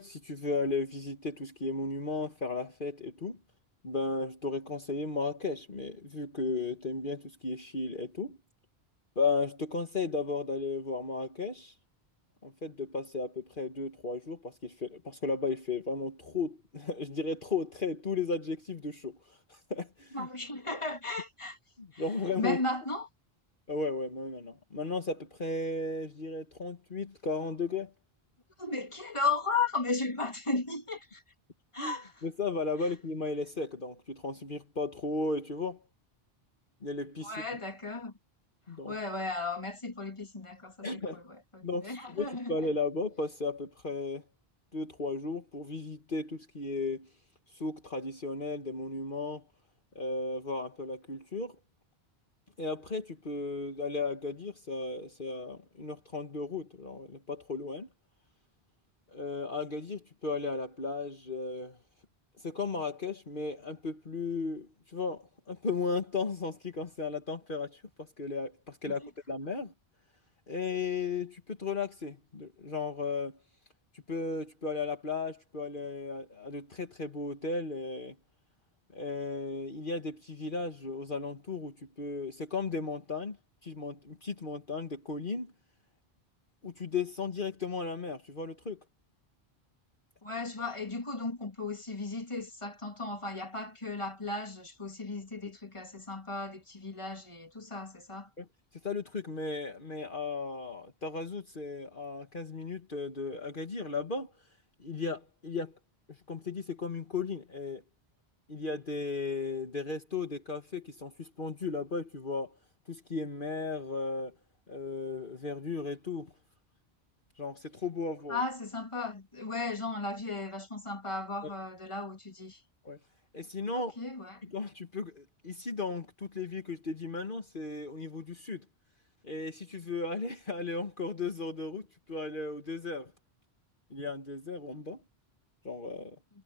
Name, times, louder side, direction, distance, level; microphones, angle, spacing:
voice 1, 0.0-3.4 3.8-8.4 9.2-11.8 12.4-20.3 21.8-22.6 23.7-27.9 31.8-31.9 32.2-35.8 36.8-37.4 38.7-39.0 40.8-41.2 41.6-44.2 44.7-47.1 47.5-49.5 50.0-51.6 52.6-57.9 59.1-61.8 62.4-69.7 70.5-73.4 73.9-78.2 78.9-83.4 83.6-85.5 86.6-88.8 98.4-98.5 98.8-104.3 104.8-105.8 106.1-107.8 108.5-112.6 112.9-114.4 114.7-116.3 117.4-118.4 121.4-121.5 122.9-123.0 123.3-124.0 124.4-128.6 129.2-133.1 133.9-135.0 135.6-136.2, left 3 dB, 55° left, 1.9 m, -35 dB
voice 2, 20.1-21.6 21.9-22.0 22.4-23.1 28.6-31.2 31.7-32.1 37.2-38.1 38.9-42.5 68.9-69.0 90.2-98.3 118.3-122.6 123.7-124.4, left 3 dB, 30° left, 2.7 m, -35 dB
omnidirectional pair, 1.1 m